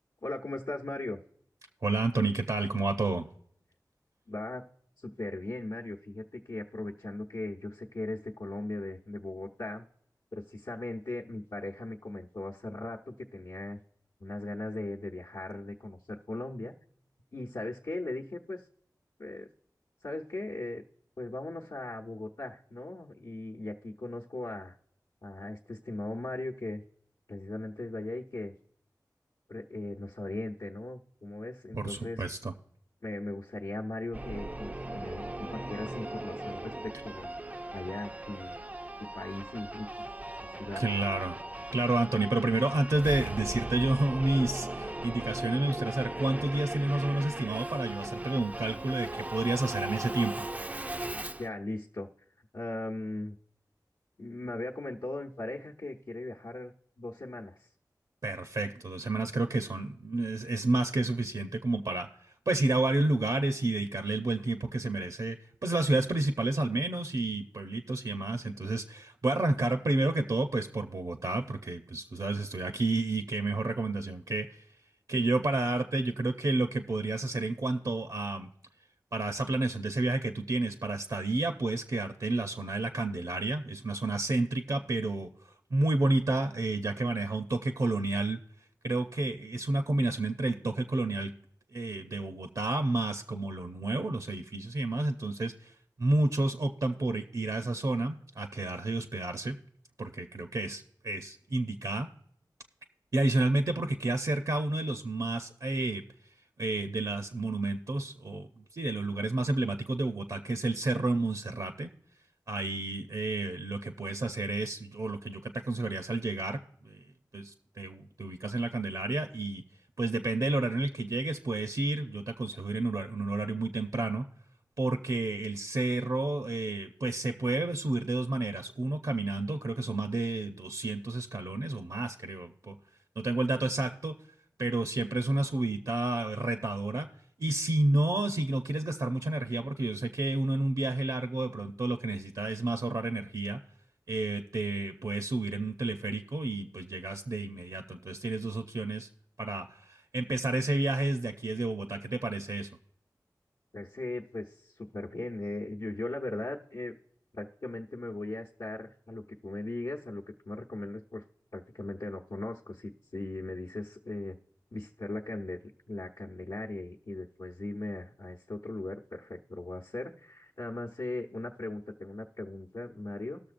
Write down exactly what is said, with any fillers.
Hola, ¿cómo estás, Mario? Hola Anthony, ¿qué tal? ¿Cómo va todo? Va súper bien, Mario. Fíjate que aprovechando que yo sé que eres de Colombia, de, de Bogotá, precisamente mi pareja me comentó hace rato que tenía unas ganas de, de viajar, de conocer Colombia. Y ¿sabes qué? Le dije, pues, pues, ¿sabes qué? Eh, pues vámonos a Bogotá, ¿no? Y, y aquí conozco a, a este estimado Mario que precisamente es de allá y que pre- eh, nos oriente, ¿no? Como ves, Por entonces supuesto. me, me gustaría, Mario, que, que, que me compartieras información respecto allá a tu, tu país y, y tu, tu ciudad. Claro, claro Anthony, pero primero, antes de decirte yo mis indicaciones, me gustaría saber cuántos días tienes más o menos estimado para yo hacerte como un cálculo de qué podrías hacer en ese tiempo. Ya, listo. Am, Me había comentado mi pareja que quiere viajar dos semanas. Perfecto, dos semanas creo que son, es, es más que suficiente como para pues ir a varios lugares y dedicarle el buen tiempo que se merece, pues las ciudades principales al menos y pueblitos y demás. Entonces voy a arrancar primero que todo pues por Bogotá, porque pues tú sabes, estoy aquí y qué mejor recomendación que, que yo para darte. Yo creo que lo que podrías hacer en cuanto a, para esa planeación de ese viaje que tú tienes, para estadía puedes quedarte en la zona de la Candelaria, es una zona céntrica, pero muy bonita, eh, ya que maneja un toque colonial. Creo que es una combinación entre el toque colonial eh, de Bogotá más como lo nuevo, los edificios y demás. Entonces, muchos optan por ir a esa zona a quedarse y hospedarse, porque creo que es, es indicada. Y adicionalmente porque queda cerca a uno de los más, eh, eh, de los monumentos o sí, de los lugares más emblemáticos de Bogotá, que es el Cerro de Monserrate. Ahí eh, lo que puedes hacer es, o lo que yo que te aconsejaría es al llegar, eh, pues te, te ubicas en la Candelaria y pues depende del horario en el que llegues, puedes ir, yo te aconsejo ir en un horario, en un horario muy temprano, porque el cerro eh, pues se puede subir de dos maneras. Uno caminando, creo que son más de doscientos escalones o más, creo. po- No tengo el dato exacto, pero siempre es una subidita retadora. Y si no, si no quieres gastar mucha energía, porque yo sé que uno en un viaje largo de pronto lo que necesita es más ahorrar energía, eh, te puedes subir en un teleférico y pues llegas de inmediato. Entonces tienes dos opciones para empezar ese viaje desde aquí, desde Bogotá. ¿Qué te parece eso? Ese, pues, súper bien. eh. Yo, yo, la verdad, eh, prácticamente me voy a estar a lo que tú me digas, a lo que tú me recomiendes, pues prácticamente no conozco. Si, si me dices eh, visitar la, Candel- la Candelaria y, y después irme a, a este otro lugar, perfecto, lo voy a hacer. Nada más eh, una pregunta, tengo una pregunta, Mario.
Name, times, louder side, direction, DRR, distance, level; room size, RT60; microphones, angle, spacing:
voice 1, 0.2-1.2 4.3-4.7 5.0-9.9 10.3-13.8 14.2-16.7 17.3-18.7 19.2-19.5 20.0-20.8 21.2-24.7 25.2-26.8 27.3-28.5 29.5-32.2 33.0-37.3 37.7-38.5 39.0-40.8 51.4-52.1 52.5-53.4 54.2-57.7 153.7-157.0 157.3-161.2 161.5-164.4 164.7-165.6 165.9-173.4, left 2 dB, 65° left, -4 dB, 0.9 m, -38 dB
voice 2, 1.8-3.3 31.7-32.5 40.8-41.4 41.7-50.5 58.2-62.1 62.5-65.4 65.6-74.6 75.1-78.5 79.1-85.3 85.7-88.4 88.8-91.3 91.7-95.7 96.0-99.6 100.0-102.1 103.1-106.0 106.6-111.9 112.5-117.1 117.3-119.6 120.0-124.3 124.8-132.7 133.2-134.1 134.6-137.1 137.4-143.6 144.1-149.1 149.4-152.7, right 2 dB, 65° right, 6 dB, 0.6 m, -30 dB
Singing / Musical instrument, 34.1-51.5, right 1 dB, 20° right, 0.4 m, -38 dB
19.5 x 6.6 x 2.5 m, 0.68 s
wide cardioid pair, 55°, 7 cm